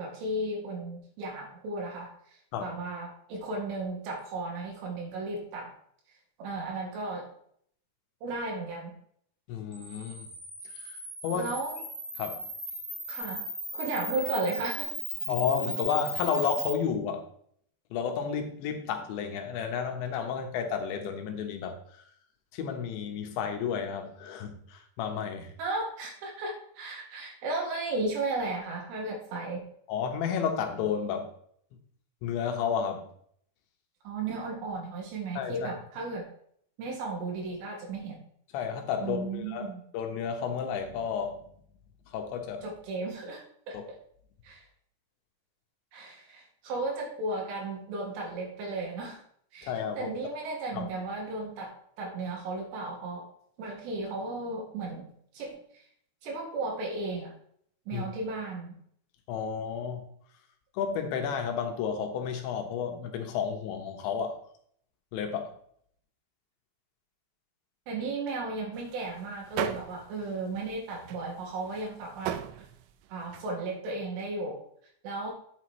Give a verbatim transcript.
แบบที่คุณหยางพูดอะค่ะครัแบบบว่าอีกคนนึงจับคอนะอีกคนนึงก็รีบตัดเอออันนั้นก็ได้เหมือนกันอืมเพราะว่าแล้วครับค่ะคุณอยากพูดก่อนเลยค่ะอ๋อเหมือนกับว่าถ้าเราล็อกเขาอยู่อ่ะเราก็ต้องรีบรีบตัดอะไรเงี้ยแนะนำแนะนำว่ากรรไกรตัดเล็บตัวนี้มันจะมีแบบที่มันมีมีไฟด้วยนะครับมาใหม่อ้าวแล้วแล้วอย่างนี้ช่วยอะไรอะคะถ้าเกิดไฟอ๋อไม่ให้เราตัดโดนแบบเนื้อเขาอะครับอ๋อเนื้ออ่อนๆเขาใช่ไหมใช่ใช่ ที่แบบถ้าเกิดไม่ส่องดูดีๆก็อาจจะไม่เห็นใช่ถ้าตัดอืโดนเนื้อมโดนเนื้อเขาเมื่อไหร่ก็เขาก็จะจบเกม ตกเขาก็จะกลัวกันโดนตัดเล็บไปเลยเนาะใช่ครับแต่ผมนี่ไม่แน่ใจเหมือนกันว่าโดนตัดตัดเนื้อเขาหรือเปล่าเพราะบางทีเขาก็เหมือนคิดคิดว่ากลัวไปเองอะแมวอืมที่บ้านอ๋อก็เป็นไปได้ครับบางตัวเขาก็ไม่ชอบเพราะว่ามันเป็นของห่วงของเขาอะเล็บอะแต่นี่แมวยังไม่แก่มากก็เลยแบบว่าเออไม่ได้ตัดบ่อยเพราะเขาก็ยังสามารถอ่าฝนเล็บตัวเองได้อยู่แล้ว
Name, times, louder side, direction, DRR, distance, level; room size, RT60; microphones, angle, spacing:
voice 1, 0.0-2.1 2.6-5.7 6.4-7.3 8.2-8.9 11.3-11.8 13.1-13.4 13.7-14.9 25.6-29.6 34.0-36.3 36.8-38.2 39.0-39.8 42.6-44.0 44.4-44.7 45.9-49.2 49.5-53.3 53.6-55.6 56.2-57.3 57.9-58.8 67.9-72.4 73.1-74.6 75.0-75.3, right 2 dB, 70° right, -1 dB, 4.3 m, -35 dB
voice 2, 9.5-10.3 10.6-11.0 11.2-11.5 12.2-12.5 15.3-17.3 17.9-22.0 22.5-25.5 29.9-31.3 32.2-33.1 35.4-35.7 38.5-41.4 42.1-42.7 43.7-43.8 49.6-50.1 50.7-50.9 57.9-58.1 59.3-60.0 60.7-64.4 65.1-65.6, left 7 dB, 75° left, 4 dB, 3.3 m, -32 dB
Camera, 9.7-16.7, equal, 50° right, 0.4 m, -37 dB
sound 1, 68.7-73.5, right 11 dB, 90° right, 3.2 m, -38 dB
10.5 x 8.5 x 3.2 m, 0.64 s
omnidirectional pair, 5.4 m